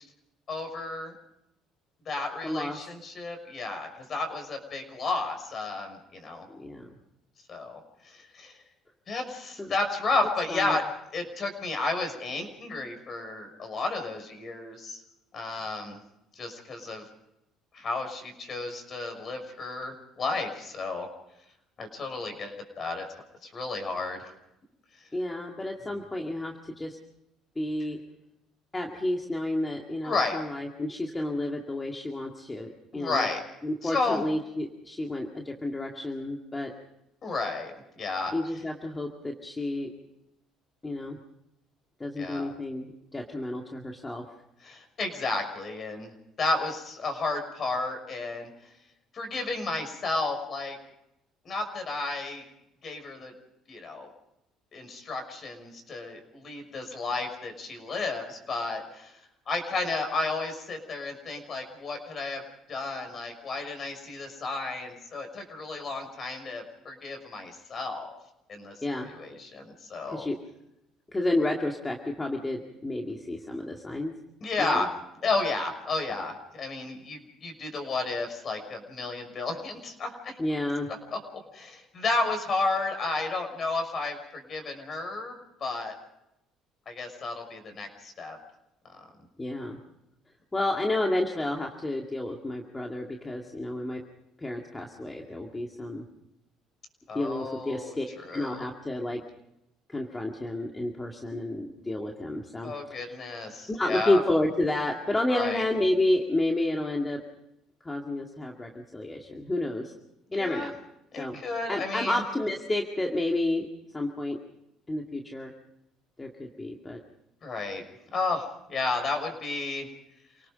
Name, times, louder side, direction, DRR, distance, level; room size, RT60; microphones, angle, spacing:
voice 1, 0.5-1.1 2.1-6.5 7.5-8.6 9.1-10.8 11.1-15.0 15.3-16.0 16.4-17.0 17.7-21.1 21.8-23.1 23.4-24.3 30.0-30.4 32.9-33.4 33.8-34.2 37.2-37.7 38.0-38.3 42.2-42.5 44.6-46.1 46.4-48.5 49.1-50.8 51.4-52.5 52.8-53.3 53.7-54.1 54.7-59.2 59.5-62.4 62.7-68.1 68.5-68.7 69.1-70.3 74.4-74.9 75.2-80.3 81.1-81.2 81.5-85.9 86.9-88.4 97.1-98.7 102.6-104.2 105.3-105.6 110.3-110.7 111.1-112.2 117.4-117.8 118.1-119.9, left 3 dB, 40° left, 5 dB, 6.0 m, -32 dB
voice 2, 2.4-2.9 6.5-6.9 9.6-9.7 10.5-10.8 25.1-27.0 27.6-28.0 28.7-33.3 33.6-36.7 38.3-39.9 40.8-41.2 42.0-44.2 68.8-69.1 70.1-70.4 71.1-74.1 74.6-74.9 80.4-80.9 89.4-89.8 90.5-94.0 94.4-96.0 97.1-98.0 98.3-99.2 99.9-103.1 103.7-107.2 107.8-109.9 110.3-110.7 111.2-111.4 111.7-113.7 113.9-114.4 114.9-115.5 116.2-117.0, left 1 dB, 15° left, 1 dB, 2.2 m, -30 dB
29.0 x 18.5 x 5.2 m, 0.85 s
cardioid pair, 115°, 0 cm